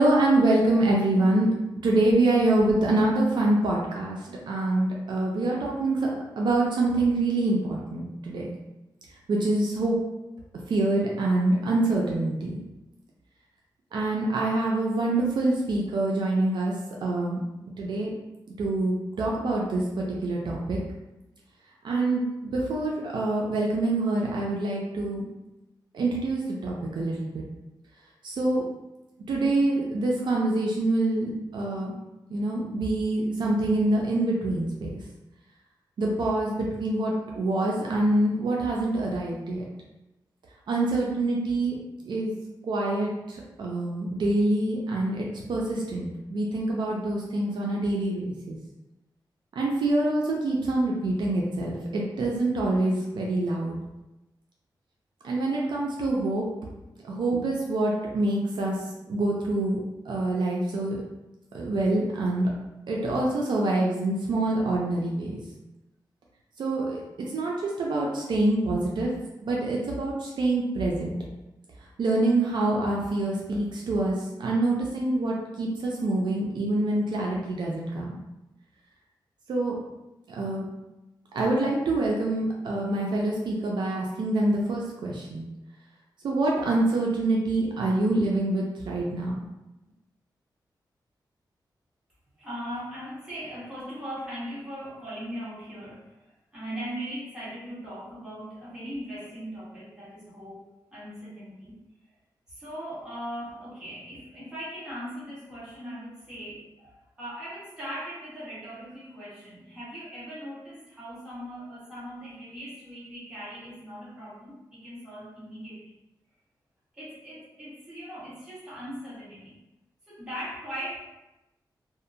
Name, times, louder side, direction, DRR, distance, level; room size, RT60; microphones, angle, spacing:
voice 1, 0.0-1.5 1.8-6.1 6.4-8.5 9.3-10.0 10.7-12.6 13.9-16.7 17.0-17.4 17.8-18.1 18.6-20.8 21.8-25.2 25.9-27.4 28.2-28.6 29.3-31.9 32.3-35.0 36.0-39.7 40.7-41.8 42.0-42.3 42.7-48.6 49.6-53.8 55.2-56.5 57.1-58.8 59.1-59.8 60.1-61.0 61.5-62.5 62.9-65.4 66.6-69.1 69.4-71.1 72.0-78.1 79.5-79.8 80.3-80.7 81.3-85.5 86.2-89.4, right 2 dB, 70° right, -2 dB, 0.4 m, -25 dB
voice 2, 92.4-100.6 100.9-101.8 102.5-115.8 116.9-119.6 120.1-121.0, equal, 10° right, -10 dB, 1.2 m, -39 dB
2.7 x 2.0 x 2.6 m, 0.98 s
wide cardioid pair, 145°, 8 cm